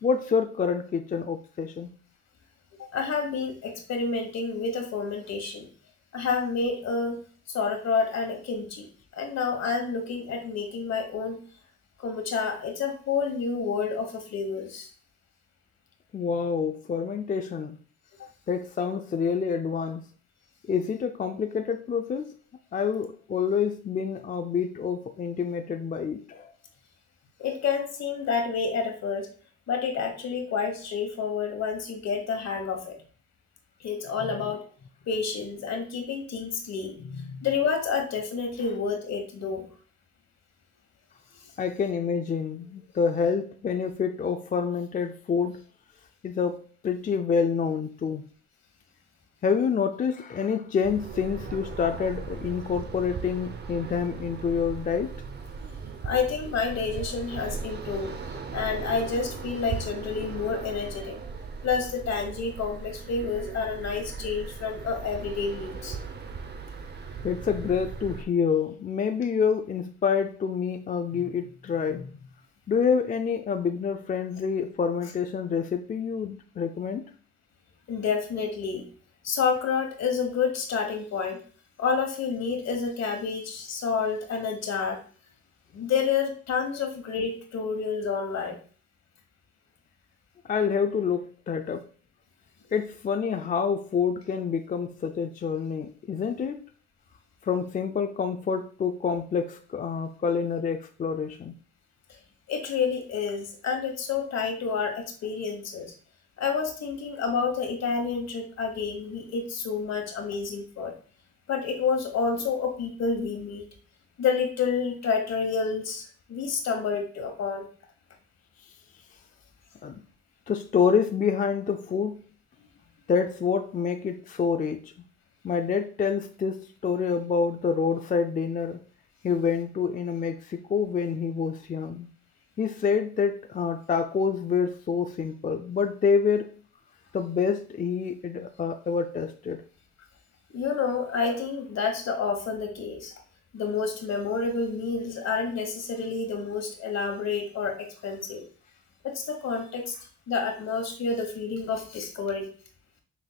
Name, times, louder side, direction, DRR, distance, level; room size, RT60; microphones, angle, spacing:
voice 1, 0.0-1.9 16.1-17.8 18.5-20.0 20.6-22.3 22.7-26.5 37.1-37.4 41.6-45.6 46.2-48.3 49.4-55.1 67.2-72.2 72.7-77.0 90.4-91.9 92.7-96.6 97.4-101.6 119.8-120.0 120.5-122.2 123.1-125.1 125.4-128.8 129.2-132.1 132.6-136.5 137.1-139.6, left 6 dB, 30° left, 7 dB, 0.3 m, -27 dB
voice 2, 2.9-5.7 6.1-7.2 7.5-8.9 9.1-11.4 12.0-14.9 27.4-29.3 29.7-32.9 33.8-34.6 35.1-37.0 37.4-39.7 56.0-61.2 61.6-65.9 77.9-78.9 79.2-81.4 81.8-85.0 85.7-88.6 102.5-105.9 106.4-110.9 111.5-113.6 114.2-117.7 140.5-143.1 143.5-148.5 149.0-149.9 150.3-152.5, left 5 dB, 60° left, 4 dB, 1.3 m, -29 dB
sound 1, 50.8-68.2, right 5 dB, 35° right, 0.7 m, -38 dB
6.1 x 3.4 x 2.3 m, 0.40 s
cardioid pair, 90°, 30 cm